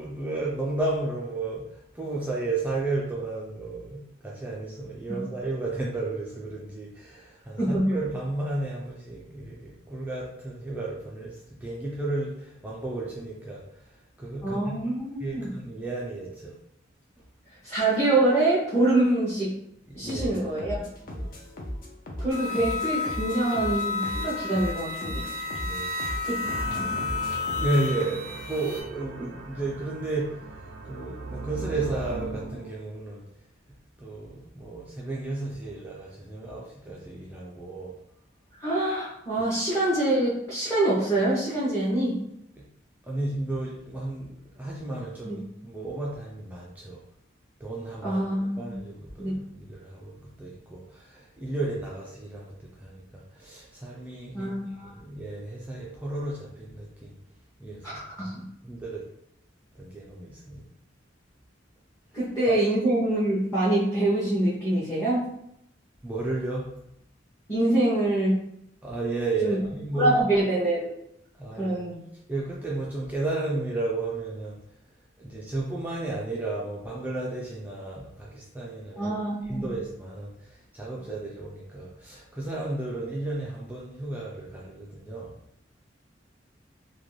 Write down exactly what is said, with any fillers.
농담으로 뭐 부부 사이에 사 개월 동안 뭐 같이 안 있으면 이혼 사유가 된다고 그래서 그런지 한 삼 개월 반 만에 한 번씩 꿀 같은 휴가를 보낼 수, 비행기표를 왕복을 주니까 그게 어. 큰 위안이었죠. 사 개월에 보름씩 쉬시는 거예요? 그래도 꽤 굉장한 큰 기간인 것 같은데. 예예. 뭐 이제 그런데 그 뭐 건설회사 같은 경우는 또 뭐 새벽 여섯 시에 일어나가 저녁 아홉 시까지 일하고. 아, 와 시간제 시간이 없어요? 시간 제한이? 아니 뭐 한 하지만 좀 뭐 오버타임이 많죠. 돈 한 만 원 정도 네. 일을 하고 것도 있고 일요일에 나가서 일하는 것도 있고 하니까 삶이 아. 예, 회사에 포로로 잡힌 느낌이어서 힘들었던 경험이 있습니다. 그때 인생을 많이 배우신 느낌이세요? 뭐를요? 인생을 아, 예, 좀 돌아보게 예. 되는 아, 그런. 예, 그때 뭐 좀 깨달음이라고 하면은 이제 저뿐만이 아니라 뭐 방글라데시나 파키스탄이나 아. 인도에서 많은 작업자들이 오니까 그 사람들은 일 년에 한 번 휴가를 가거든요.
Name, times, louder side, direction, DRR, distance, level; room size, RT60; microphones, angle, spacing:
voice 1, 0.0-13.6 13.9-14.8 15.2-16.6 19.9-20.4 21.1-21.3 25.6-25.9 27.5-33.2 34.0-37.9 39.4-39.5 43.1-47.0 47.6-48.2 48.6-54.5 54.8-57.1 57.6-58.4 58.6-59.0 59.8-60.7 62.5-62.6 66.0-66.7 68.8-70.2 71.4-71.8 72.3-74.6 75.2-79.1 79.4-85.3, right 2 dB, 10° right, -4 dB, 0.3 m, -33 dB
voice 2, 7.6-8.0 14.4-15.6 17.6-19.6 19.9-20.8 22.2-25.3 26.3-26.4 26.7-26.9 38.6-42.2 45.2-45.4 48.0-48.7 49.2-49.3 54.3-54.9 57.8-58.5 62.1-65.3 67.5-68.4 69.4-69.6 69.9-70.9 71.5-72.0 79.0-79.6, right 1 dB, 15° left, -10 dB, 0.8 m, -25 dB
sound 1, 20.1-27.9, equal, 50° left, 0.5 m, -37 dB
sound 2, 22.3-28.8, left 4 dB, 75° left, 1.1 m, -31 dB
sound 3, 26.4-32.7, right 3 dB, 85° right, 0.4 m, -39 dB
2.5 x 2.2 x 3.1 m, 0.76 s
head